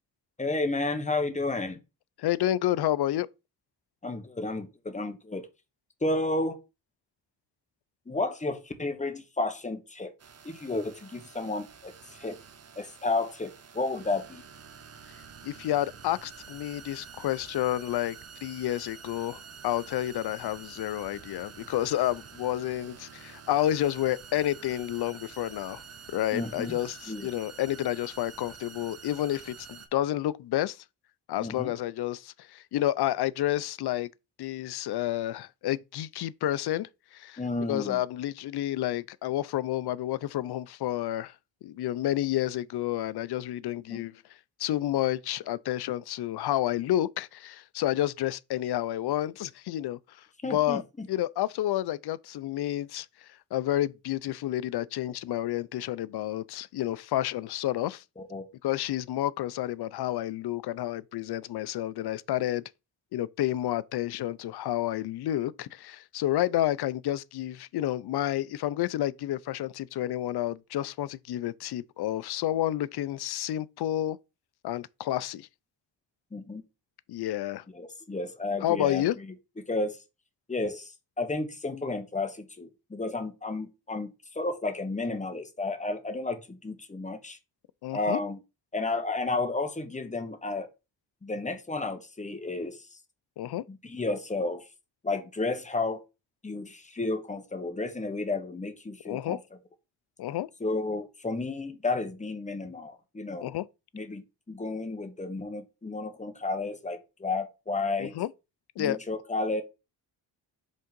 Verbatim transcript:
Hey man, how you doing? Hey, doing good. How about you? I'm good, I'm good, I'm good. So, what's your favorite fashion tip? If you were to give someone a tip, a style tip, what would that be? If you had asked me this question like three years ago, I'll tell you that I have zero idea because I wasn't, I always just wear anything long before now, right? I Mm-hmm. just, you know, anything I just find comfortable, even if it doesn't look best, as long Mm-hmm. as I just, you know, I, I dress like this, uh, a geeky person. Because Mm, I'm literally like I work from home. I've been working from home for you know many years ago, and I just really don't mm, give too much attention to how I look. So I just dress anyhow I want, you know. But you know, afterwards I got to meet a very beautiful lady that changed my orientation about, you know, fashion sort of, oh, because she's more concerned about how I look and how I present myself. Then I started, you know, paying more attention to how I look. So right now I can just give, you know, my if I'm going to like give a fashion tip to anyone, I'll just want to give a tip of someone looking simple and classy. mhm. Yeah. Yes, yes, I How agree, about I you? agree. Because yes, I think simple and classy too. Because I'm I'm I'm sort of like a minimalist. I I, I don't like to do too much. Mm-hmm. Um, and I and I would also give them uh the next one I would say is Mm-hmm. be yourself. Like dress how you feel comfortable. Dress in a way that will make you feel Mm-hmm. comfortable. Mm-hmm. So for me, that is being minimal, you know, Mm-hmm. maybe going with the mono monochrome colors like black, white, Mm-hmm. Yeah. neutral color.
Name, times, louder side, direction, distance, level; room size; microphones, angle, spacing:
voice 1, 0.4-1.8 4.0-5.5 6.0-6.6 8.1-10.1 10.4-12.4 12.8-14.4 26.3-26.8 27.1-27.3 31.4-31.7 37.4-38.0 43.9-44.1 50.4-51.1 58.2-58.4 76.3-76.6 77.7-80.0 80.5-87.4 87.9-88.4 88.7-90.7 91.2-93.0 93.7-94.7 95.0-96.0 96.4-99.4 100.6-103.5 103.9-108.1 108.8-109.6, left 2 dB, 15° left, 1.1 m, -32 dB
voice 2, 2.2-3.3 15.4-25.8 26.1-30.8 31.3-34.1 34.4-37.4 37.7-41.3 41.6-44.1 44.6-50.0 50.5-50.8 51.1-53.1 53.5-58.0 58.6-62.6 63.1-74.2 74.6-75.5 77.1-77.6 78.6-79.2 87.8-88.2 93.4-93.6 99.0-99.4 100.2-100.5 103.4-103.7 108.0-108.3 108.8-109.0, left 13 dB, 65° left, 0.5 m, -30 dB
sound 1, 10.2-29.9, right 6 dB, 35° right, 0.8 m, -48 dB
5.3 x 3.7 x 5.2 m
cardioid pair, 120°, 43 cm